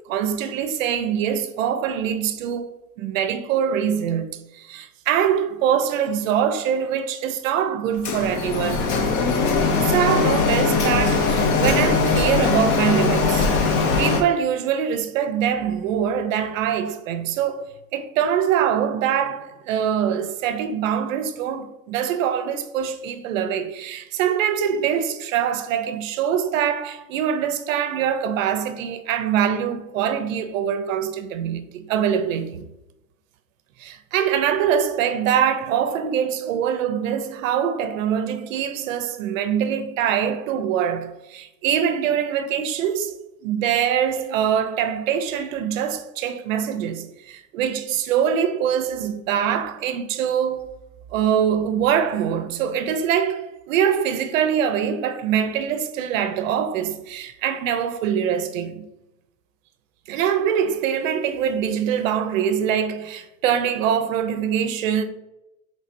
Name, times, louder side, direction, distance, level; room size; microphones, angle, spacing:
voice 1, 0.1-8.9 9.8-13.5 14.0-32.7 33.8-50.7 51.1-58.9 60.1-65.0, right 8 dB, 65° right, 0.6 m, -23 dB
Printer, 8.0-14.2, left 4 dB, 30° left, 0.4 m, -20 dB
4.1 x 3.3 x 2.6 m
hypercardioid pair, 125°, 42 cm